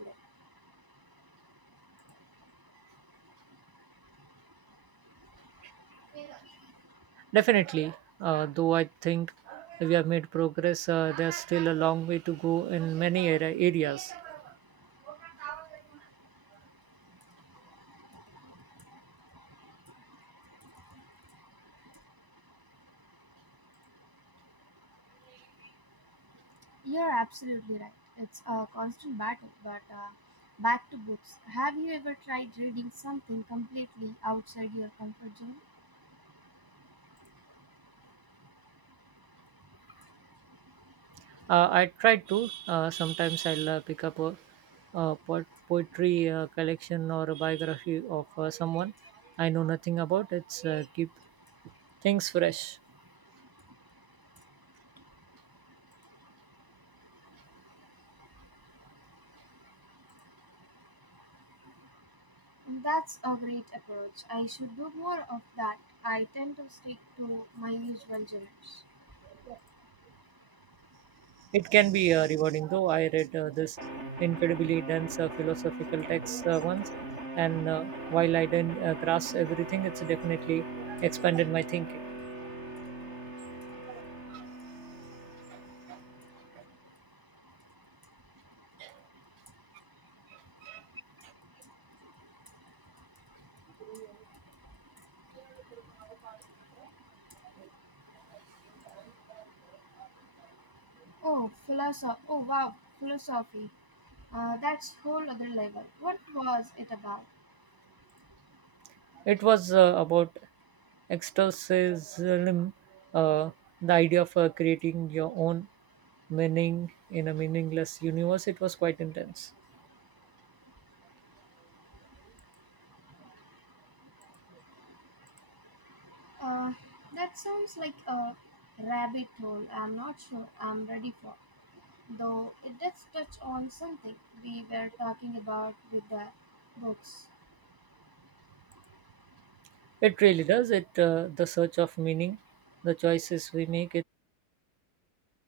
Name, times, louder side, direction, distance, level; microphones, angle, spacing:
voice 1, 7.3-14.5 15.1-15.8 41.5-44.4 44.9-48.9 49.4-51.1 52.0-52.8 69.5-69.6 71.5-73.8 74.2-76.8 77.4-81.9 83.9-84.0 84.3-84.4 85.5-85.6 85.9-86.0 88.8-88.9 90.6-90.8 93.8-94.1 96.2-96.4 96.8-96.9 97.6-97.7 98.9-99.0 99.3-99.4 100.0-100.1 109.3-110.3 111.1-112.7 113.1-113.5 113.8-115.7 116.3-119.5 140.0-142.4 142.8-144.0, right 14 dB, 80° right, 1.6 m, -28 dB
voice 2, 26.8-27.9 28.2-29.4 29.6-30.1 30.6-31.2 31.5-35.5 62.7-63.6 63.9-65.8 66.0-68.8 101.2-102.7 103.0-103.7 104.3-107.2 126.4-126.8 127.1-128.3 128.8-131.3 132.1-134.1 134.4-136.3 136.8-137.2, equal, 10° right, 2.6 m, -34 dB
sound 1, 73.8-86.8, right 1 dB, 30° right, 6.7 m, -40 dB
omnidirectional pair, 2.2 m